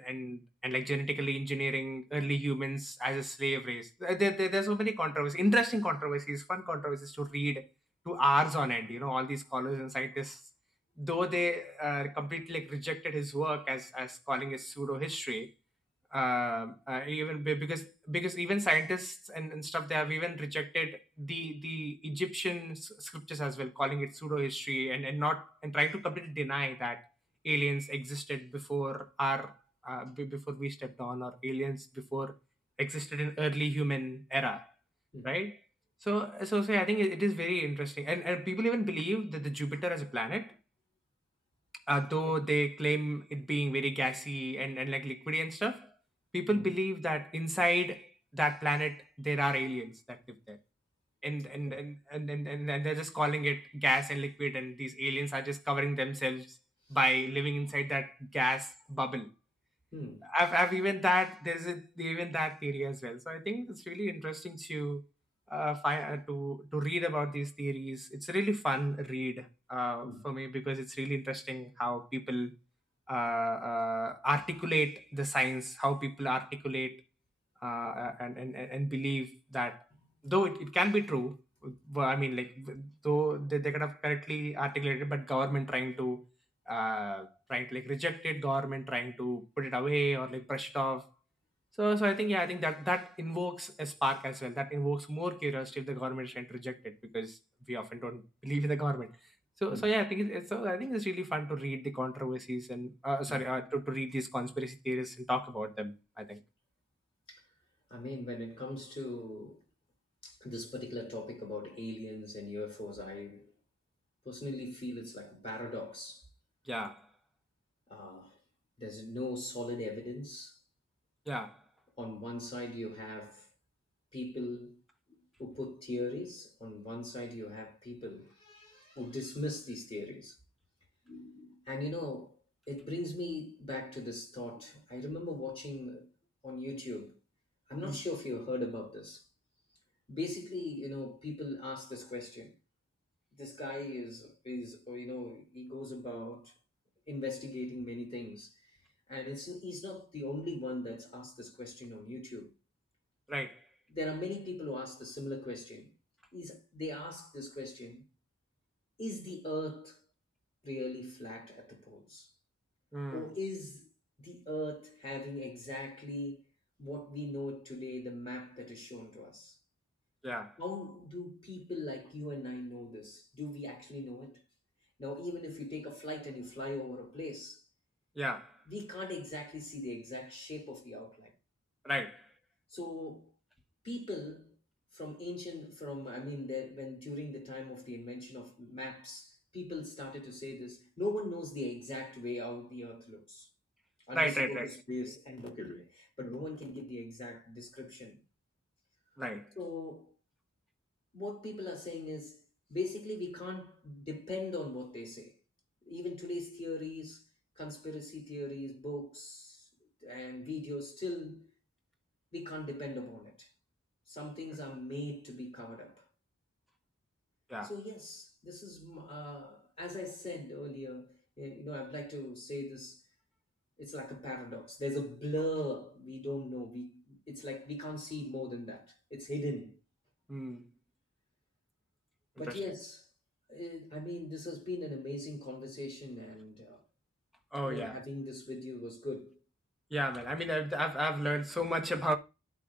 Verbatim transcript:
and and like genetically engineering early humans as a slave race. There, there, there's so many controversies, interesting controversies, fun controversies to read to hours on end. You know, all these scholars and scientists, though they uh, completely like rejected his work as as calling it pseudo history. Um, uh, even be- because because even scientists and, and stuff, they have even rejected the the Egyptian s- scriptures as well, calling it pseudo history, and and not and trying to completely deny that aliens existed before our uh, be- before we stepped on, or aliens before existed in early human era, right? So so so I think it, it is very interesting, and and people even believe that the Jupiter as a planet, uh, though they claim it being very gassy and, and like liquidy and stuff, people believe that inside that planet there are aliens that live there. And and and and, and, and, and they're just calling it gas and liquid, and these aliens are just covering themselves by living inside that gas bubble. Hmm. I've, I've even that there's a, even that theory as well. So I think it's really interesting to uh, find uh, to to read about these theories. It's a really fun read uh, Hmm. for me, because it's really interesting how people uh, uh, articulate the science, how people articulate uh, and, and and and believe that though it, it can be true. Well, I mean, like though they, they kind of correctly articulated, but government trying to uh, trying to like reject it, government trying to put it away or like brush it off. So, so I think yeah, I think that that invokes a spark as well. That invokes more curiosity if the government is trying to reject it, because we often don't believe in the government. So, so yeah, I think it's, it's so I think it's really fun to read the controversies and uh, sorry uh, to, to read these conspiracy theories and talk about them. I think. I mean, when it comes to this particular topic about aliens and U F Os, I personally feel it's like a paradox. Yeah, Uh, there's no solid evidence. yeah, On one side, you have people who put theories, on one side, you have people who dismiss these theories. And you know, it brings me back to this thought. I remember watching on YouTube. I'm not sure if you heard about this. Basically, you know, people ask this question. This guy is is or, you know, he goes about investigating many things, and it's he's not the only one that's asked this question on YouTube. right. There are many people who ask the similar question. Is they ask this question: is the Earth really flat at the poles? Or Mm, is the Earth having exactly what we know it today, the map that is shown to us? yeah, How do people like you and I know this? Do we actually know it? Now, even if you take a flight and you fly over a place, yeah, we can't exactly see the exact shape of the outline. right. So, people from ancient, from I mean, there, when during the time of the invention of maps, people started to say this: no one knows the exact way how the Earth looks, Right, unless you right, go to right, space and look at it. But no one can give the exact description. right. So, what people are saying is basically we can't depend on what they say. Even today's theories, conspiracy theories, books, and videos, still we can't depend upon it. Some things are made to be covered up. Yeah, So yes, this is m- uh, as I said earlier. eh, You know, I'd like to say this. It's like a paradox. There's a blur. We don't know. We It's like we can't see more than that. It's hidden. mm, But interesting. yes, eh, I mean, this has been an amazing conversation, and uh, Oh you know, yeah, having this with you was good. yeah, man. I mean, I've I've, I've learned so much about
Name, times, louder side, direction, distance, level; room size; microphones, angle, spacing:
voice 1, 0.0-7.6 8.1-10.4 11.0-15.5 16.1-27.1 27.4-29.6 29.8-31.9 32.1-32.3 32.8-34.7 35.2-35.6 36.0-40.5 41.9-45.9 46.3-50.6 51.2-56.5 56.9-59.3 60.3-65.0 65.5-72.5 73.1-77.0 77.6-79.8 80.2-81.3 81.6-86.2 86.7-91.1 91.8-97.4 97.7-99.1 99.6-106.4 116.7-117.0 121.3-121.6 137.8-138.0 153.3-153.6 162.9-163.2 170.2-170.5 178.2-178.5 181.8-182.2 194.1-194.7 199.2-199.5 217.5-217.7 230.3-230.6 232.5-232.6 237.5-238.0 239.9-242.2, equal, ahead, 0.8 m, -33 dB
voice 2, 59.9-60.3 70.0-70.2 99.7-99.8 103.3-103.4 107.3-107.4 107.9-109.6 110.2-113.5 114.2-116.2 117.9-118.4 118.8-120.6 122.0-123.5 124.1-124.8 125.1-130.4 131.0-132.4 132.7-136.1 136.4-137.2 137.7-139.2 140.1-142.5 143.4-146.5 147.1-148.7 149.1-152.5 153.9-155.9 156.3-158.0 159.0-160.0 160.6-162.3 163.1-163.9 164.2-166.4 166.8-169.6 170.6-174.4 175.0-177.6 178.7-181.3 182.7-183.3 183.8-184.5 184.9-193.5 194.1-198.2 199.6-200.1 201.1-202.4 202.7-205.3 205.9-207.2 207.6-209.6 210.0-211.5 212.3-213.5 214.1-216.0 217.6-223.0 223.8-229.8 232.4-233.1 233.5-236.8 237.6-239.4, left 1 dB, 30° left, 2.6 m, -40 dB
12.5 x 4.9 x 2.4 m
head